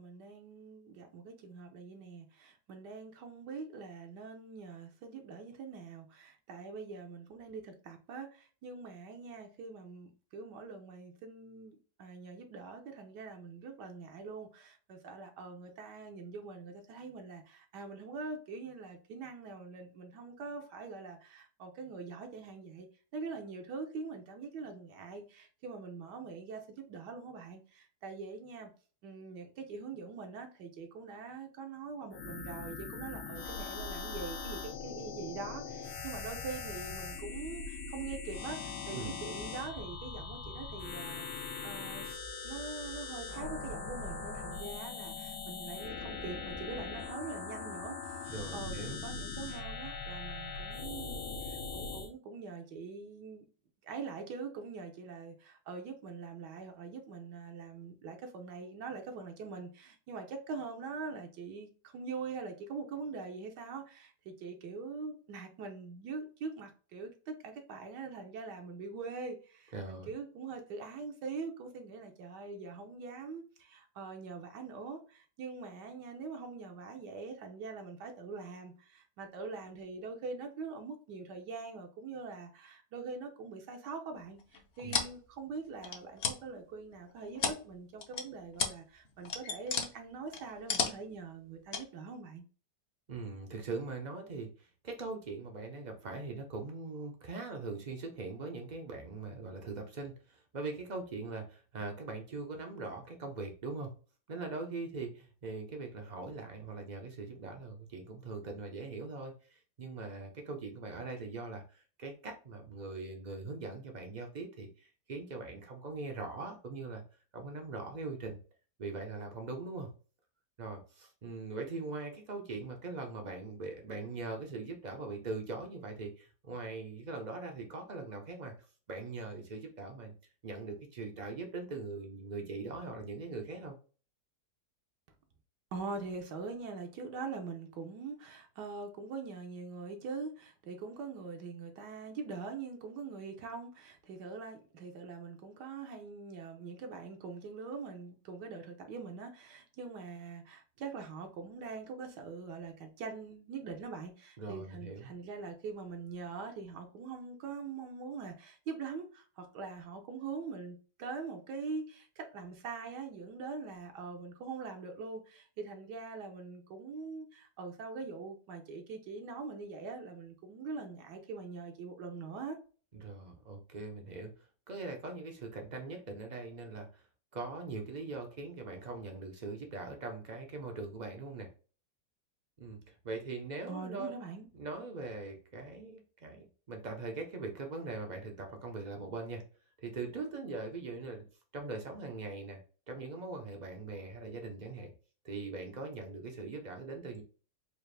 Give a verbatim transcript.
Mình đang gặp một cái trường hợp là vậy nè, mình đang không biết là nên nhờ xin giúp đỡ như thế nào. Tại bây giờ mình cũng đang đi thực tập á, nhưng mà á nha, khi mà, kiểu, mỗi lần mà xin, à, nhờ giúp đỡ cái thành ra là mình rất là ngại luôn. Mình sợ là, ờ, người ta nhìn vô mình, người ta sẽ thấy mình là, à, mình hông có, kiểu như là, kỹ năng nào, mình mình hông có phải, gọi là, một cái người giỏi chẳng hạn vậy. Nó rất là nhiều thứ khiến mình cảm giác rất là ngại khi mà mình mở miệng ra xin giúp đỡ luôn á bạn. Tại vì á nha, ừm, những cái chị hướng dẫn mình á, thì chị cũng đã có nói qua một lần rồi, chị cũng nói là, ừ, cái này em nên làm cái gì, cái gì, cái cái cái gì đó. Nhưng mà đôi khi thì mình cũng không nghe kịp á, thì cái Ừm, chị đó thì cái giọng của chị đó thì là, ờ, s nó nó hơi khác với cái giọng của mình, nên thành ra á là mình lại nghe không kịp, mà chị đó lại nói nói rất là nhanh nữa. rồi, mình Ờ, hiểu. thì có những cái hôm á là mình cũng cũng cũng cũng nhờ chị ấy lại chứ, cũng nhờ chị là, ờ, giúp mình làm lại hoặc là giúp mình, à, làm lại cái phần này, nói lại cái phần này cho mình. Nhưng mà chắc cái hôm đó là chị không vui hay là chị có một cái vấn đề gì hay sao á, thì chị, kiểu, nạt mình trước trước mặt, kiểu, tất cả các bạn á, thành ra là mình bị quê. Mình, Rồi, kiểu, cũng hơi tự ái một xíu, cũng suy nghĩ là "Trời ơi, giờ hổng dám, ờ, nhờ vả nữa." Nhưng mà á nha, nếu mà hông nhờ vả vậy á, thành ra là mình phải tự làm, mà tự làm thì đôi khi nó rất là mất nhiều thời gian và cũng như là đôi khi nó cũng bị sai sót á bạn. Thì không biết là bạn có một cái lời khuyên nào có thể giúp ích mình trong cái vấn đề, gọi là, mình có thể ăn nói sao để mình có thể nhờ người ta giúp đỡ hông bạn? ừm, thực sự mà nói thì cái câu chuyện mà bạn đang gặp phải thì nó cũng khá là thường xuyên xuất hiện với những cái bạn mà, gọi là, thực tập sinh. Bởi vì cái câu chuyện là, à, các bạn chưa có nắm rõ cái công việc, đúng hông? Nên là đôi khi thì thì cái việc là hỏi lại hoặc là nhờ cái sự giúp đỡ là một chuyện cũng thường tình và dễ hiểu thôi. Nhưng mà cái câu chuyện của bạn ở đây là do là cái cách mà người người hướng dẫn cho bạn giao tiếp thì khiến cho bạn không có nghe rõ, cũng như là không có nắm rõ cái quy trình, vì vậy là làm không đúng, đúng hông? Rồi, ừm, vậy thì ngoài cái câu chuyện mà cái lần mà bạn bị bạn nhờ cái sự giúp đỡ và bị từ chối như vậy thì ngoài cái lần đó ra thì có cái lần nào khác mà bạn nhờ sự giúp đỡ mà nhận được cái sự trợ giúp đến từ người người chị đó hoặc là những cái người khác hông? Ờ, thì thiệt sự á nha là trước đó là mình cũng, ờ, cũng có nhờ nhiều người ấy chứ, thì cũng có người thì người ta giúp đỡ nhưng cũng có người thì không. Thì sự là thì sự là mình cũng có hay nhờ những cái bạn cùng trang lứa mình, cùng cái đợt thực tập với mình á, nhưng mà chắc là họ cũng đang có cái sự, gọi là, cạnh tranh nhất định đó bạn. Thì Rồi, mình thành hiểu. thành ra là khi mà mình nhờ á thì họ cũng hông có mong muốn là giúp lắm, hoặc là họ cũng hướng mình tới một cái cách làm sai á, dẫn đến là, ờ, mình cũng hông làm được luôn. Thì thành ra là mình cũng ừ, sau cái vụ mà chị kia chỉ nói mình như vậy á, là mình cũng rất là ngại khi mà nhờ chị một lần nữa á. Rồi, ok mình hiểu. Có nghĩa là có những cái sự cạnh tranh nhất định ở đây nên là có nhiều cái lý do khiến cho bạn không nhận được sự giúp đỡ trong cái cái môi trường của bạn, đúng hông nè? Ừm, vậy thì nếu Ờ, đúng rồi nói đó bạn. nói về cái cái mình tạm thời gác cái việc cái vấn đề mà bạn thực tập và công việc là một bên nha. Thì từ trước đến giờ, ví dụ như là trong đời sống hàng ngày nè, trong những cái mối quan hệ bạn bè hay là gia đình chẳng hạn, thì bạn có nhận được cái sự giúp đỡ đến từ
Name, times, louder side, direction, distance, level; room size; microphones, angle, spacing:
voice 1, 0.0-22.9 23.1-28.7 29.0-42.1 42.4-53.4 53.8-92.4 135.7-172.6 183.7-184.5, right 4 dB, 80° right, 1.3 m, -43 dB
sound 1, 32.1-52.1, left 4 dB, 80° left, 1.4 m, -41 dB
voice 2, 48.3-49.0 69.7-70.1 84.8-85.0 93.1-103.9 104.3-117.0 117.3-118.4 118.8-119.9 120.6-128.5 128.9-130.1 130.4-133.7 154.4-155.1 172.9-174.3 174.7-177.0 177.3-181.5 182.6-184.1 184.5-189.4 189.8-191.2 191.5-192.6 192.9-194.9 195.2-197.2, right 3 dB, 60° right, 0.4 m, -41 dB
sound 2, 84.5-85.1 85.8-86.4 86.9-87.7 88.0-88.2 88.6-88.7 89.1-89.9 90.3-91.1 91.7-91.8, left 6 dB, 55° left, 0.7 m, -33 dB
4.5 x 2.4 x 3.2 m
omnidirectional pair, 1.8 m